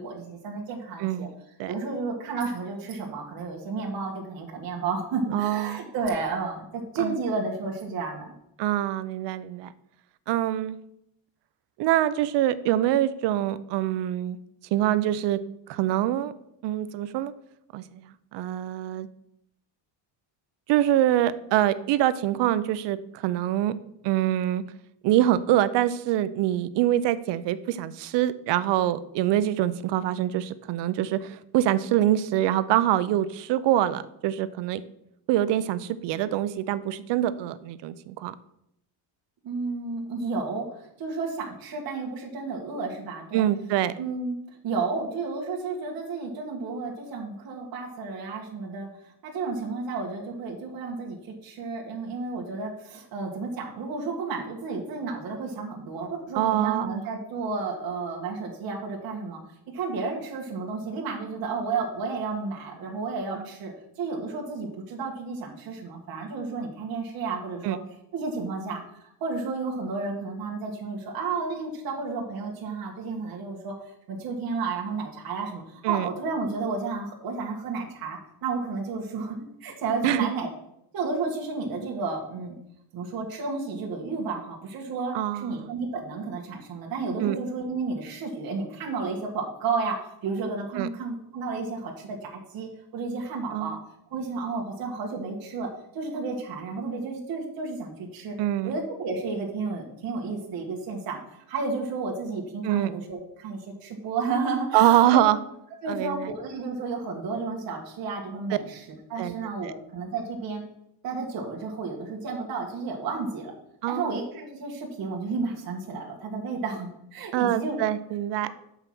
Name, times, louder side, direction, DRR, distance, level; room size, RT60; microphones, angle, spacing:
voice 1, 0.0-1.3 1.7-8.3 39.4-43.4 43.9-44.3 44.6-48.9 49.2-51.2 51.4-59.4 59.7-67.8 68.1-73.7 74.1-80.5 80.9-82.5 82.9-90.0 90.2-93.8 94.1-95.7 95.9-98.3 98.6-105.2 105.8-108.8 109.1-110.6 111.0-113.5 113.9-117.8, right 4 dB, 50° right, -2 dB, 1.8 m, -32 dB
voice 2, 1.0-1.3 1.6-1.7 5.3-5.8 7.0-7.1 8.6-9.7 10.3-10.8 11.8-14.4 14.7-15.4 15.7-16.3 16.6-17.3 17.7-19.1 20.7-23.8 24.0-24.6 25.0-34.8 35.3-38.3 43.3-43.9 56.4-57.1 67.6-67.8 75.8-76.1 80.0-80.3 85.1-85.7 87.2-87.4 90.8-90.9 93.5-93.8 98.4-98.7 102.6-102.9 104.7-105.4 105.9-106.3 109.2-109.3 109.6-109.7 113.8-114.1 117.3-118.5, right 13 dB, 65° right, 15 dB, 0.6 m, -25 dB
6.9 x 5.7 x 6.0 m, 0.78 s
cardioid pair, 155°, 46 cm